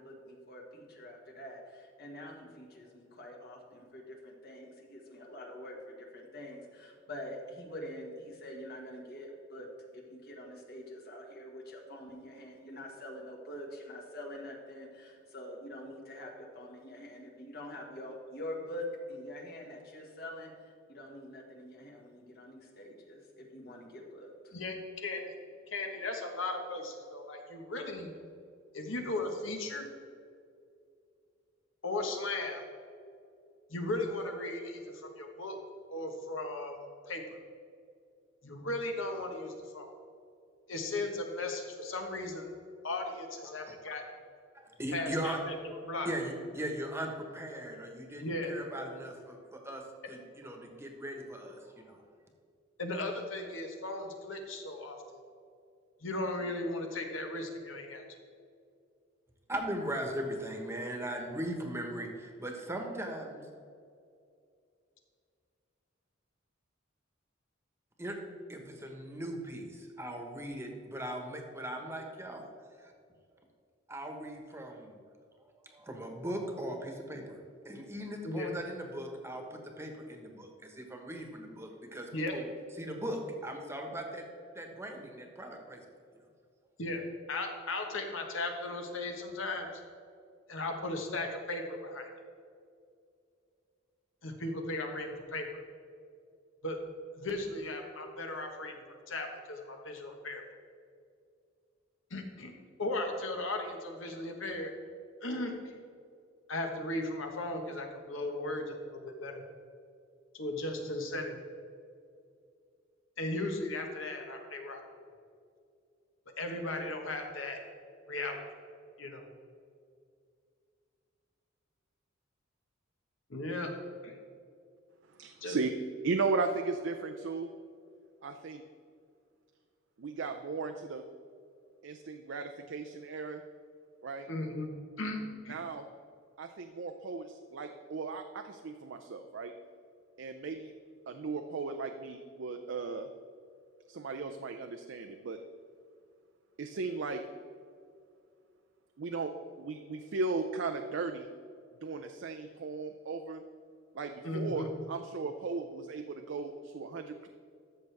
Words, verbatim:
booked me for a feature after that, and now he features me quite often for different things. He gives me a lot of work for different things, but he wouldn't, he said, you're not going to get booked if you get on the stages out here with your phone in your hand. You're not selling no books, you're not selling nothing, so you don't need to have your phone in your hand. If you don't have your, your book in your hand that you're selling, you don't need nothing in your hand when you get on these stages if you want to get booked. Yeah, Candy, Candy, that's a lot of places though. Like you really, if you're doing a feature or slam, you really want to read either from your book or from paper. You really don't want to use the phone. It sends a message. For some reason, audiences haven't gotten past you're un- yeah, yeah, you're unprepared, or you didn't yeah. care about enough for, for us, to, you know, to get ready for us, you know. And the other thing is, phones glitch so often. You don't really want to take that risk if you ain't got to. I memorize everything, man, and I read from memory, but sometimes, you know, if it's a new piece, I'll read it, but I'll make, but I'm like y'all. I'll read from from a book or a piece of paper, and even if the book's not in the book, I'll put the paper in the book as if I'm reading from the book because people yeah. see the book. I'm it's all about that that branding, that product placement. You know? Yeah, I'll, I'll take my tablet on stage sometimes, and I'll put a stack of paper behind it, and people think I'm reading from paper. But visually, I'm, I'm better off reading from the tablet because of my visual impairment. Or I tell the audience I'm visually impaired. I have to read from my phone because I can blow the words up a little bit better to adjust to the setting. And usually after that, they rock. But everybody don't have that reality, you know. Yeah. See, you know what I think is different too? I think we got more into the instant gratification era, right? Mm-hmm. Now, I think more poets like, well, I, I can speak for myself, right? And maybe a newer poet like me would, uh, somebody else might understand it, but it seemed like we don't, we, we feel kind of dirty doing the same poem over. Like before, mm-hmm. I'm sure a poet was able to go to one hundred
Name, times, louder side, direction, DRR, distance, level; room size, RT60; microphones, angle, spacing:
voice 1, 0.0-24.5, left 1 dB, 55° left, 0 dB, 1.7 m, -45 dB
voice 2, 24.5-25.2 25.7-28.1 28.7-29.9 31.8-32.6 33.7-35.6 35.9-37.2 38.4-39.9 40.7-42.5 42.8-44.0 44.9-45.5 45.8-46.1 48.2-48.5 52.8-55.2 56.0-58.2 78.2-78.5 82.1-82.3 86.8-87.0 87.3-89.8 90.5-92.1 94.2-95.6 96.6-96.8 97.2-98.7 99.1-100.4 102.1-102.5 102.8-104.7 105.2-105.8 106.5-109.4 110.3-111.4 113.2-114.8 116.4-117.6 118.1-118.4 119.0-119.2 123.3-123.7 124.0-124.2 125.4-125.6 134.3-134.7 135.0-135.6 154.2-154.7, left 2 dB, 75° left, 4 dB, 1.3 m, -36 dB
voice 3, 44.6-45.4 45.7-45.8 46.0-52.0 59.5-63.5 68.0-68.2 68.5-72.5 72.8-72.9 73.9-75.0 75.7-77.4 77.6-82.4 82.8-84.3 84.5-85.8, right 1 dB, 15° right, 3 dB, 1.2 m, -39 dB
voice 4, 125.2-125.7 126.0-127.5 128.2-128.6 130.0-131.0 131.8-133.4 134.0-134.3 135.5-135.8 136.4-139.5 140.2-140.7 141.1-143.1 143.9-145.4 146.6-147.2 149.0-149.3 149.6-151.3 151.8-153.4 153.9-157.3, right 4 dB, 65° right, 6 dB, 0.5 m, -36 dB
13.5 x 6.7 x 3.4 m, 2.4 s
head